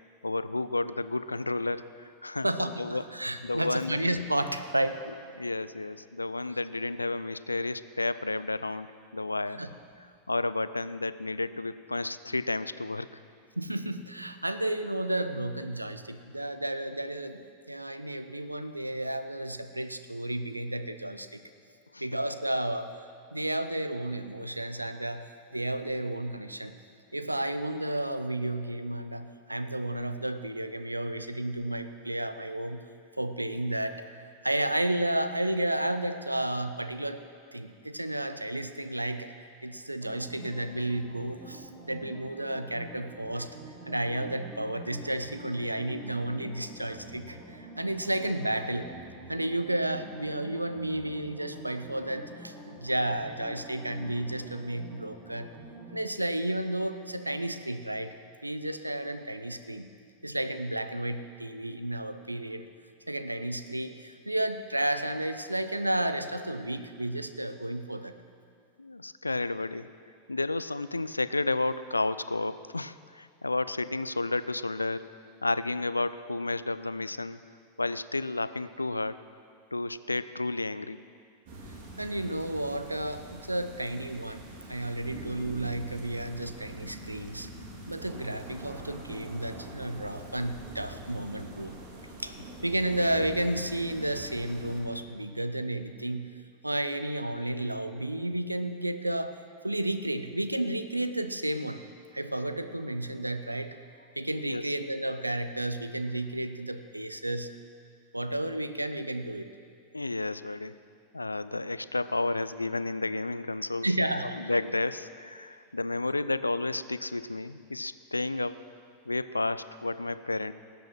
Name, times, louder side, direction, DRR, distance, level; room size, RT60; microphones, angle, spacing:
voice 1, 0.2-2.5 2.8-3.0 3.4-3.9 5.4-9.6 10.3-13.1 21.9-22.0 68.8-69.9 70.3-75.1 75.4-77.4 77.8-79.2 79.7-81.0 104.4-104.7 109.9-110.7 111.1-113.9 114.2-118.7 119.1-120.5, left 2 dB, 80° left, 14 dB, 0.4 m, -31 dB
voice 2, 2.4-5.0 9.6-9.7 13.6-21.4 22.0-22.9 23.3-26.8 27.1-32.8 33.2-37.2 37.5-39.3 39.6-43.6 43.8-48.9 49.3-55.5 55.9-58.1 58.4-59.9 60.2-62.7 63.1-68.2 82.0-87.5 87.9-91.8 92.2-96.3 96.6-99.4 99.6-101.8 102.1-103.8 104.2-107.5 108.1-109.5 113.8-114.5, right 1 dB, 85° right, 10 dB, 0.7 m, -32 dB
sound 1, 40.0-56.0, equal, 20° right, 3.7 m, -47 dB
sound 2, 81.5-94.8, right 1 dB, 50° right, 2.9 m, -44 dB
19.5 x 8.3 x 6.1 m, 2.3 s
figure-of-eight pair, 90°, 0 cm